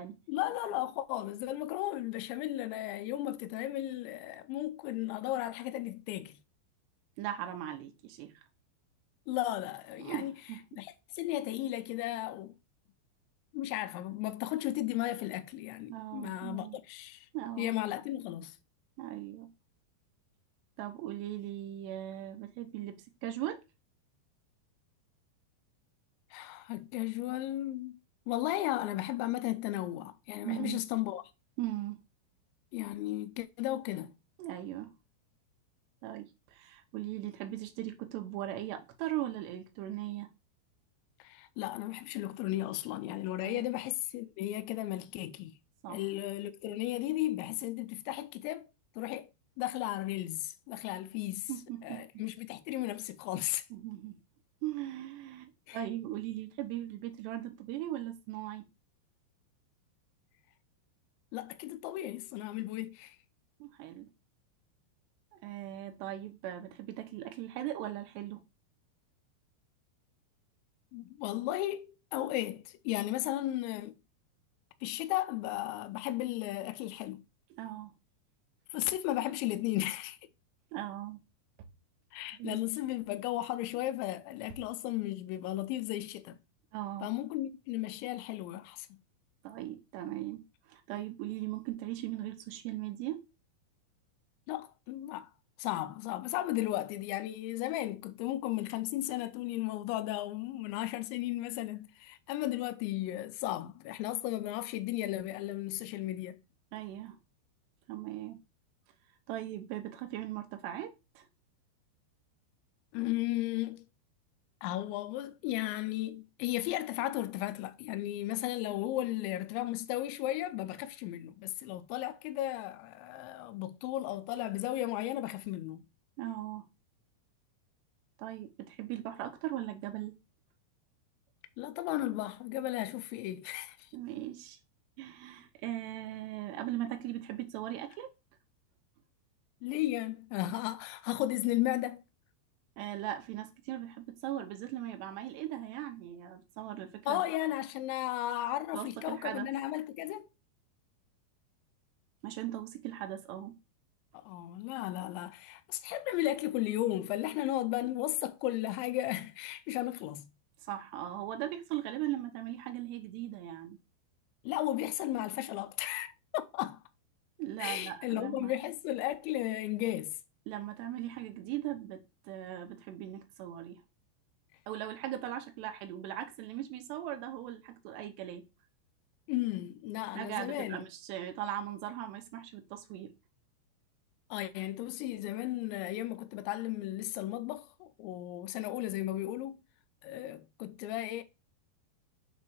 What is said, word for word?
لا لا لا خالص، ده المكرونه بالبشاميل انا يوم ما بتتعمل آه، ممكن ادور على حاجه تانية تتاكل. لا حرام عليك يا شيخ. لا لا يعني بحس ان هي تقيله كده، ومش عارفه ما بتاخدش وتدي معايا في الاكل، يعني اه. ما بقدرش. هي اه. معلقتين وخلاص. ايوه. طب قولي لي، آه، بتحبي اللبس الكاجوال؟ الكاجوال، والله انا بحب عامه التنوع، يعني ما بحبش مم. اسطمبة واحدة. مم. يعني كده وكده. ايوه. طيب قولي لي، تحبي تشتري كتب ورقية اكتر ولا الالكترونية؟ لا انا ما بحبش الالكترونيه اصلا، يعني الورقيه دي بحس ان هي كده ملكاكي. صح. الالكترونيه دي دي بحس ان انت بتفتحي الكتاب تروحي داخله على الريلز، داخله على الفيس، آه، مش بتحترمي نفسك خالص. طيب قولي لي، تحبي البيت الورد الطبيعي ولا الصناعي؟ لا اكيد الطبيعي، اصل انا هعمل بيه إيه؟ حلو. آه طيب، بتحبي تاكلي الاكل الحادق ولا الحلو؟ والله اوقات، يعني مثلا في الشتاء ب- بحب الاكل الحلو، اه. في الصيف ما بحبش الاتنين. اه. لان الصيف بيبقى الجو حر شويه، فالاكل اصلا مش بيبقى لطيف زي الشتاء. اه. فممكن نمشيها الحلو احسن. طيب تمام. طيب قولي لي، ممكن تعيشي من غير سوشيال ميديا؟ لا لا، صعب صعب صعب دلوقتي دي، يعني زمان كنت ممكن من خمسين سنة تقولي الموضوع ده، أو من عشر سنين مثلا. أما دلوقتي صعب، احنا أصلا ما بنعرفش الدنيا إلا إلا من السوشيال ميديا. ايوه. تمام. طيب بتخافي من المرتفعات؟ أمم، هو بص- يعني هي في ارتفاعات وارتفاعات، لا يعني مثلا لو هو الارتفاع مستوي شوية ما بخافش منه، بس لو طالع كده آه، بالطول أو طالع بزاوية معينة بخاف منه. اه. طيب بتحبي البحر اكتر ولا الجبل؟ لا طبعا البحر، جبل هشوف فيه ايه. ماشي. آه قبل ما تاكلي بتحبي تصوري اكلك؟ ليه يعني؟ هاخد إذن المعدة؟ آه لا، في ناس كتير بتحب تصور، بالذات لما يبقى عمايل ايدها، يعني بتصور الفكرة اه يعني عشان اعرف توثق الكوكب ان انا الحدث. عملت كذا. عشان توثيق الحدث، اه. اه لا لا لا، بس احنا بنعمل اكل كل يوم، فاللي احنا نقعد بقى نوثق كل حاجة مش هنخلص. صح. اه هو ده بيحصل غالبا لما تعملي حاجة اللي هي جديدة يعني. لا وبيحصل مع الفشل اكتر. لا لا، اللي هم لما بيحسوا الاكل انجاز. لما تعملي حاجة جديدة بت... بتحبي انك تصوريها، او لو الحاجة طالعة شكلها حلو. بالعكس، اللي مش بيصور ده هو اللي حاجته اي كلام. امم لا انا حاجة بتبقى زمان. مش طالعة منظرها ما يسمحش بالتصوير. اه يعني انت بصي زمان ايام ما كنت بتعلم لسه المطبخ وسنة اولى زي ما بيقولوا، آه، كنت بقى ايه،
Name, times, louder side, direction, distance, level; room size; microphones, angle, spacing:
voice 1, 0.3-6.4 9.3-10.3 10.8-12.5 13.5-17.3 17.6-18.6 26.3-28.0 28.3-31.2 32.7-34.1 41.2-45.5 45.9-48.7 49.0-49.3 49.6-51.5 51.8-53.7 55.7-55.8 61.3-63.2 70.9-73.9 74.8-77.2 78.7-80.2 82.1-86.4 87.0-88.9 94.5-95.3 95.6-106.4 112.9-113.8 114.6-125.9 131.6-133.9 139.6-142.0 147.1-150.3 154.1-160.3 164.4-166.8 167.6-170.2 179.3-180.9 184.3-189.6 190.0-191.2, left 15 dB, 85° left, 2.8 m, -35 dB
voice 2, 7.2-8.3 10.0-10.8 15.9-16.8 17.3-17.8 19.0-19.5 20.8-23.6 30.4-30.8 31.6-32.0 34.4-34.9 36.0-40.3 43.4-43.6 45.8-46.0 51.5-52.2 53.7-54.2 54.6-58.6 63.6-64.1 65.3-68.4 77.5-77.9 80.7-81.2 82.4-82.6 86.7-87.1 89.4-90.4 90.7-93.2 106.7-107.2 107.9-108.4 109.3-111.3 126.2-126.7 128.2-130.1 133.9-134.6 135.0-138.1 142.8-147.2 148.7-149.5 152.2-153.6 160.6-163.8 167.4-168.5 170.5-173.8 174.7-178.4 180.1-183.1, right 13 dB, 75° right, 2.8 m, -39 dB
7.0 x 3.2 x 4.6 m
omnidirectional pair, 5.4 m